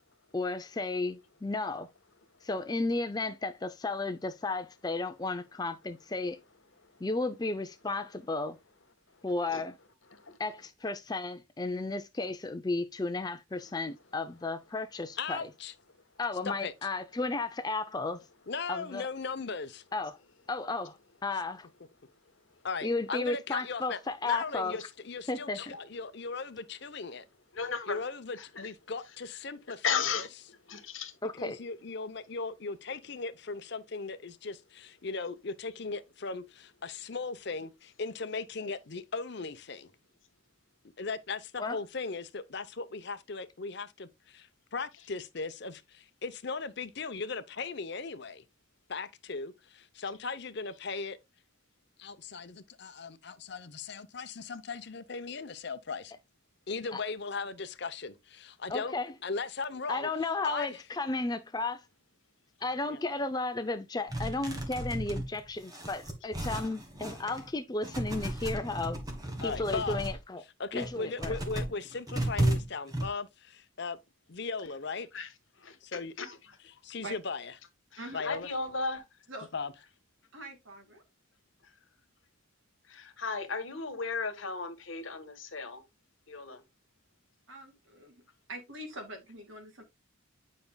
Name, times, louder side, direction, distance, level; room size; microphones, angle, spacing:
voice 1, 0.3-1.9 2.4-6.4 7.0-8.6 9.2-9.7 10.4-15.5 16.2-18.2 18.7-19.1 19.9-20.1 20.5-21.0 21.2-21.7 22.8-24.8 25.3-25.6 31.2-31.6 41.6-41.8 56.9-57.0 58.7-59.1 59.9-61.8 62.6-69.0 69.4-70.4 70.7-71.3, left 3 dB, 20° left, 0.4 m, -33 dB
voice 2, 15.2-15.7 16.4-16.7 18.5-19.8 22.6-24.0 24.2-27.2 27.9-30.3 31.3-39.9 41.0-48.4 48.9-51.2 52.0-56.1 56.7-59.0 59.2-60.1 60.4-60.8 62.9-63.0 69.4-70.0 70.6-74.0 74.3-75.1 75.8-76.1 76.8-77.5 78.1-78.5 79.5-79.7, left 4 dB, 55° left, 0.7 m, -38 dB
voice 3, 27.5-28.0 28.4-28.7 29.8-30.3 30.7-31.1 75.1-75.3 75.6-76.3 78.2-79.0 82.9-85.8 86.3-86.6, left 5 dB, 70° left, 1.3 m, -35 dB
sound 1, 64.1-67.5 67.8-70.2 70.6-73.1, right 1 dB, 20° right, 1.2 m, -34 dB
voice 4, 78.0-78.3 79.3-79.5 80.3-81.0 87.5-88.2 88.5-89.8, right 1 dB, 70° right, 2.2 m, -44 dB
9.3 x 5.2 x 2.2 m
head